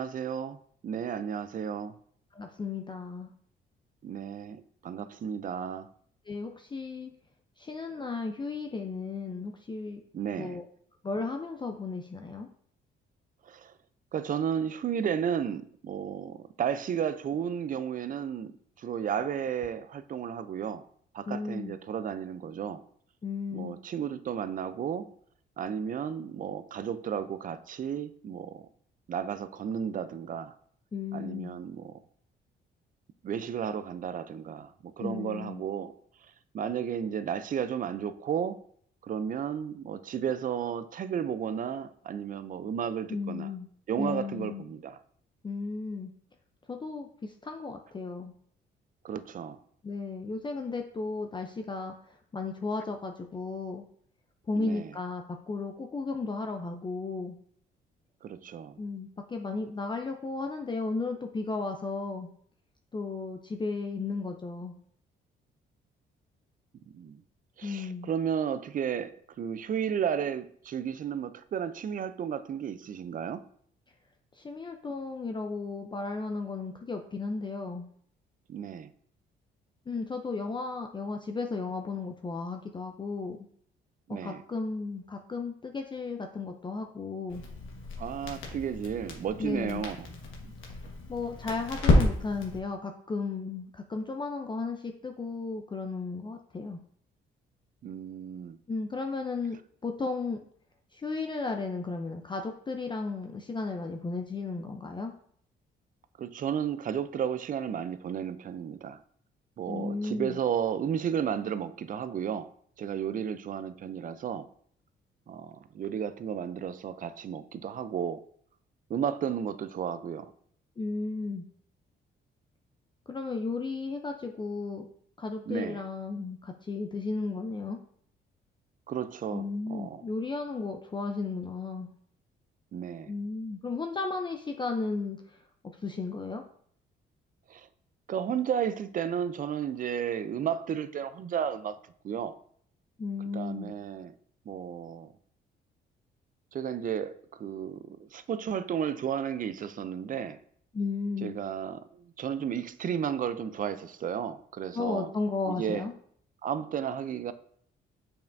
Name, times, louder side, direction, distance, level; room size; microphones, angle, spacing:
voice 1, 0.0-1.9 4.0-5.9 10.1-10.6 13.5-13.7 14.1-20.8 21.1-22.8 23.5-25.1 25.6-28.7 29.1-30.5 31.1-32.0 33.2-35.9 36.5-38.6 39.0-43.5 43.9-45.0 49.0-49.6 54.6-54.9 58.2-58.8 66.9-67.2 67.6-73.4 78.5-78.9 84.1-84.4 88.0-90.1 90.4-90.5 97.8-98.6 106.2-109.0 109.6-112.5 112.8-114.5 115.3-118.2 118.9-120.3 125.5-125.8 128.9-130.0 132.7-133.1 137.5-137.7 138.1-141.8 142.0-142.3 143.3-144.1 144.5-145.1 146.5-150.4 151.2-155.1 155.5-155.9 156.4-157.3, right 8 dB, 45° right, 0.4 m, -33 dB
voice 2, 2.3-3.3 6.3-7.1 7.6-10.0 10.4-10.6 11.0-12.5 21.3-21.8 23.2-23.8 30.9-31.6 35.0-35.6 43.1-43.7 44.0-44.6 45.4-46.1 46.7-48.3 49.8-51.9 52.3-53.8 54.5-57.4 58.8-62.3 62.9-64.8 67.6-68.1 74.4-77.9 79.9-83.5 84.1-87.4 89.4-89.9 91.1-96.8 98.7-100.4 100.9-105.1 109.7-110.4 120.8-121.4 123.1-124.9 125.2-127.8 129.3-131.9 133.1-135.4 135.8-136.4 143.0-143.7 150.7-151.4 154.7-155.9, left 3 dB, 25° left, 0.5 m, -34 dB
Crackle, 87.3-92.6, left 2 dB, 85° left, 1.4 m, -30 dB
6.8 x 5.4 x 2.6 m
cardioid pair, 90°, 20 cm